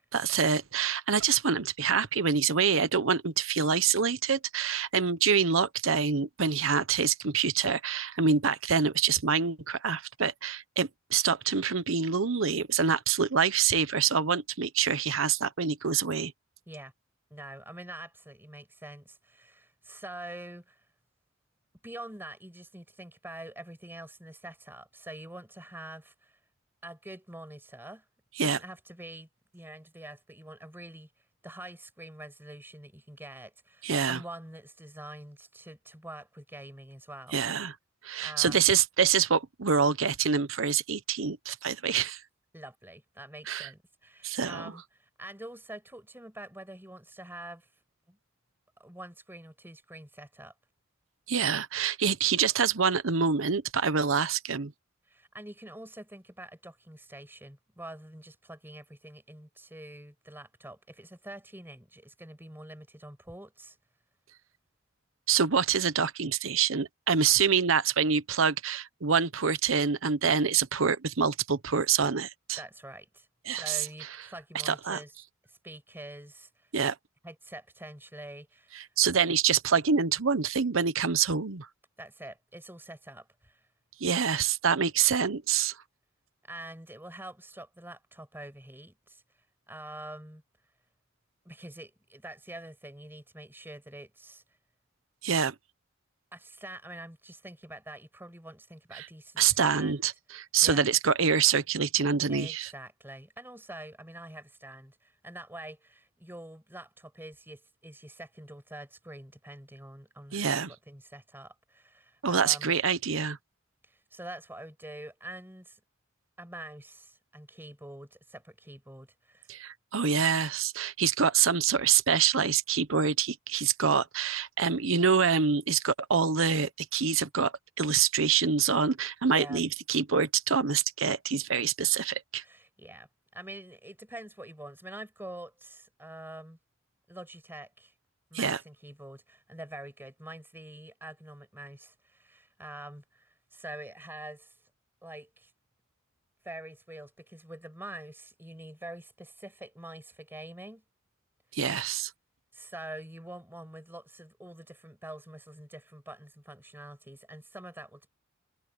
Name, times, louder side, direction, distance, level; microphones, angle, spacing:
voice 1, 0.1-16.3 28.4-28.6 33.8-34.2 37.3-37.7 38.0-42.2 43.5-43.7 44.2-44.6 51.3-54.7 65.3-72.6 73.5-73.9 74.6-75.0 76.7-76.9 78.7-81.7 84.0-85.8 95.2-95.5 98.9-99.1 99.4-102.7 110.3-110.7 112.2-113.4 119.5-132.4 138.3-138.6 151.5-152.1, right 6 dB, 80° right, 0.9 m, -26 dB
voice 2, 17.3-20.8 21.8-26.4 26.8-28.1 28.4-31.1 31.4-37.4 38.2-38.7 42.5-47.7 48.1-48.2 48.8-50.5 55.1-63.8 72.5-75.1 75.5-76.7 77.2-78.9 82.0-83.6 86.5-89.2 89.7-90.4 91.4-94.4 96.3-100.0 100.6-100.9 102.3-112.7 113.8-115.8 116.4-119.5 129.3-129.6 132.4-136.6 137.1-137.9 138.3-144.5 145.0-145.5 146.4-150.8 152.5-158.1, right 1 dB, 10° right, 6.2 m, -46 dB
head